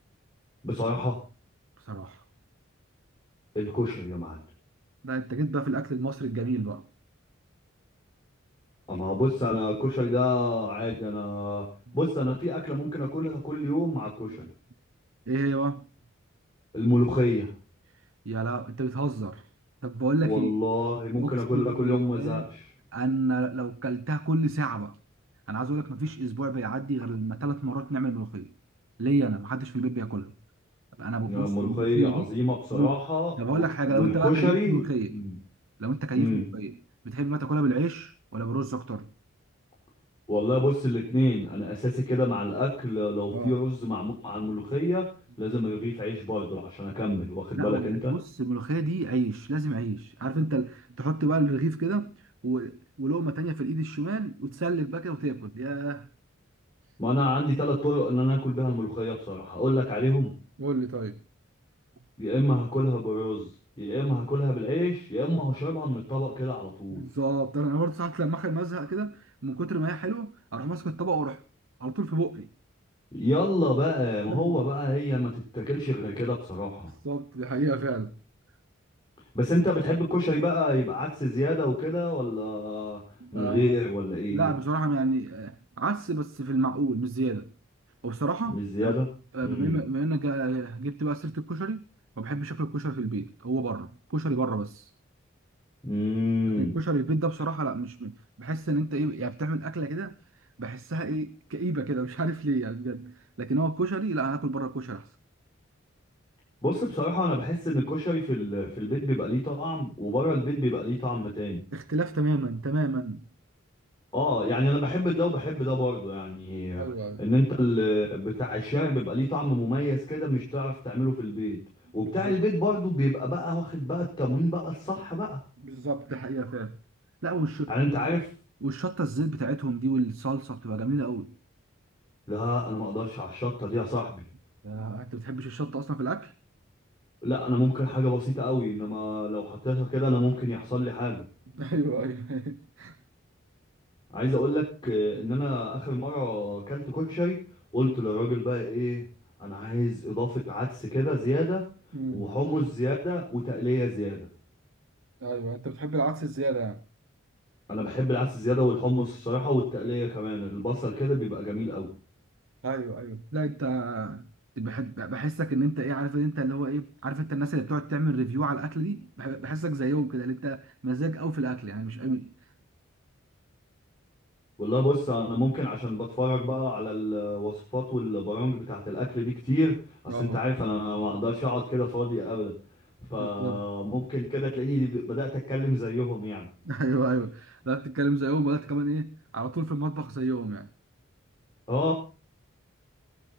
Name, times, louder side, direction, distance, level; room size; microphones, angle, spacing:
voice 1, 0.6-1.2 3.5-4.4 8.9-11.6 11.9-14.4 16.7-17.5 20.2-22.6 31.3-34.8 35.1-35.3 36.1-36.4 40.3-45.1 45.4-48.1 57.0-60.3 62.2-63.5 63.8-67.0 73.1-76.9 79.3-83.0 83.3-84.5 88.5-89.1 89.4-89.8 95.8-96.7 106.6-111.6 114.1-116.9 117.2-121.6 121.9-125.4 127.7-128.3 132.3-134.2 137.2-141.2 144.1-147.4 147.7-149.0 149.4-151.6 152.1-154.3 157.7-161.9 174.6-182.5 183.1-186.5 191.7-191.9, left 1 dB, 20° left, 5.0 m, -27 dB
voice 2, 1.8-2.2 5.0-6.8 14.2-14.5 15.3-15.9 18.2-19.4 19.8-20.5 21.2-22.5 22.9-25.0 25.5-28.5 29.0-30.3 31.0-32.3 32.7-33.0 33.4-35.2 35.8-36.8 37.0-39.1 43.3-43.5 47.5-52.1 52.4-56.1 60.6-61.2 66.9-71.4 71.8-72.5 74.3-74.6 77.0-78.1 83.2-83.8 84.3-87.5 88.0-88.9 89.3-91.9 92.2-94.9 96.6-100.2 100.6-105.1 111.7-113.2 116.8-117.2 122.0-122.3 125.6-126.8 127.2-127.7 128.6-131.3 134.6-136.3 141.6-143.0 145.1-145.3 147.8-147.9 151.9-152.3 155.2-156.8 162.6-164.3 164.6-172.3 180.1-180.4 183.2-183.6 186.6-190.7, right 2 dB, 75° right, 0.9 m, -29 dB
20.5 x 12.5 x 4.4 m
head